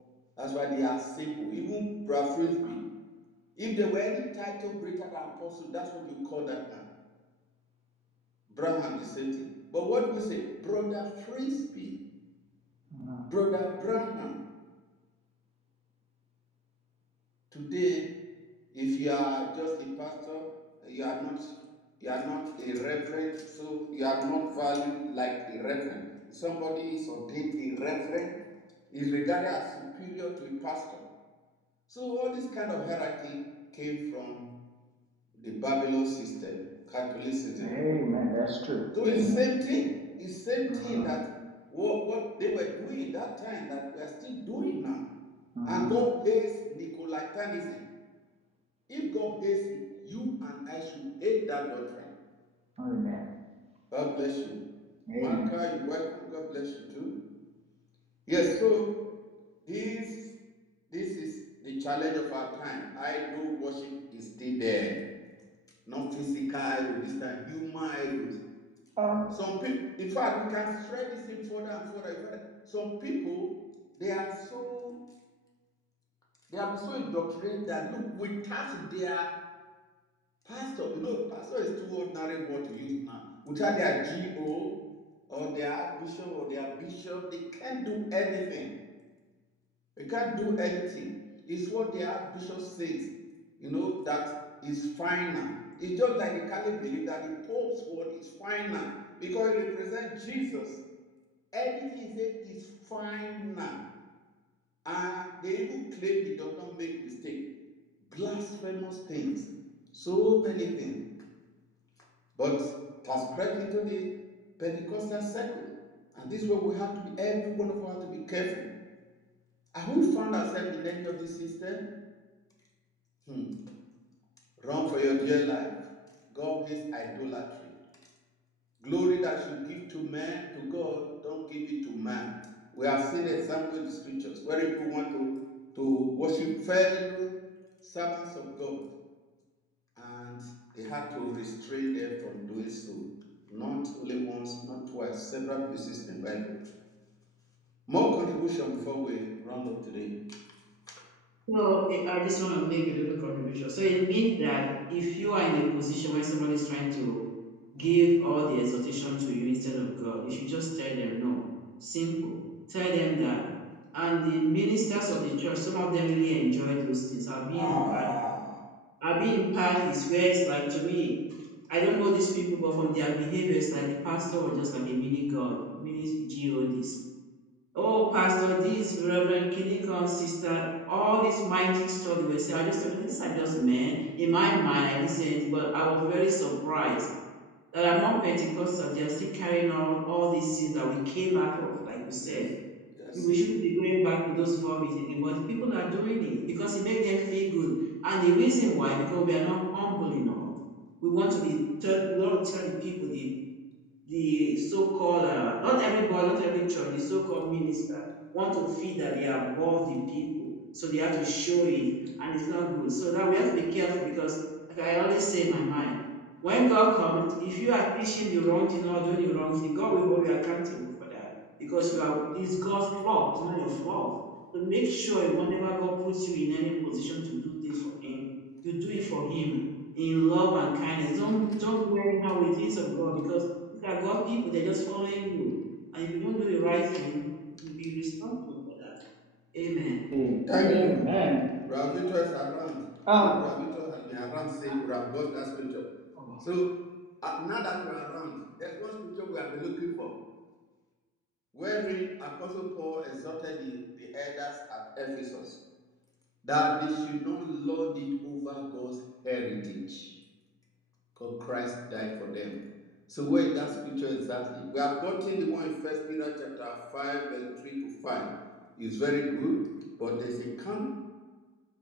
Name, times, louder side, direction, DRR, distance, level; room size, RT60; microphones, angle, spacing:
voice 1, 0.4-2.8 3.6-6.8 8.5-9.4 9.7-11.9 13.3-14.3 17.5-18.1 18.7-20.4 20.8-21.5 22.0-26.0 26.3-28.3 28.9-31.0 31.9-33.4 33.7-34.5 35.4-36.6 36.9-37.7 38.9-39.9 40.2-41.2 41.7-45.0 45.6-47.8 48.9-52.0 53.9-54.6 55.2-57.1 58.3-58.9 59.7-60.2 60.9-61.3 61.6-65.0 65.9-68.3 69.3-72.4 72.7-73.5 73.9-74.9 76.5-79.3 80.4-84.7 85.3-88.7 90.0-91.1 91.5-93.0 93.6-94.2 94.6-95.5 95.8-98.9 99.2-100.8 101.5-103.8 104.8-107.4 108.1-109.3 109.9-110.9 112.4-112.7 113.0-114.0 114.6-115.6 116.1-118.6 119.7-121.8 123.3-123.5 124.6-125.7 126.3-127.7 128.8-132.3 132.7-135.3 135.7-137.3 137.8-138.8 140.0-143.0 143.5-146.4 147.9-150.1 167.5-168.6 192.2-192.4 192.9-193.4 240.5-240.9 241.6-242.8 243.2-245.8 246.4-246.7 247.2-248.3 248.6-250.1 251.5-255.6 256.4-259.0 259.2-260.2 261.2-262.5 263.1-268.3 268.8-269.6 270.0-270.9, left 1 dB, 10° left, -3 dB, 1.0 m, -32 dB
voice 2, 12.9-13.2 37.6-39.4 40.7-41.1 45.6-45.9 52.8-53.2 55.1-55.5 69.0-69.3 240.1-240.4 240.6-241.4 243.1-243.4 244.7-244.8 246.2-246.4, right 2 dB, 20° right, 0 dB, 0.7 m, -28 dB
voice 3, 151.5-157.2 157.7-161.4 161.8-162.4 162.7-163.5 163.9-168.1 169.0-171.2 171.7-176.9 177.7-187.1 187.7-192.5 193.1-197.7 198.0-200.5 201.0-203.3 204.1-208.0 208.3-210.5 210.7-211.9 212.2-214.4 214.7-215.9 216.4-221.3 221.6-224.1 224.5-228.3 228.6-229.6 230.0-233.4 233.8-235.5 235.9-237.3 237.6-238.9 239.5-240.0, right 2 dB, 65° right, -4 dB, 1.1 m, -28 dB
4.9 x 2.2 x 2.4 m, 1.3 s
cardioid pair, 90°, 30 cm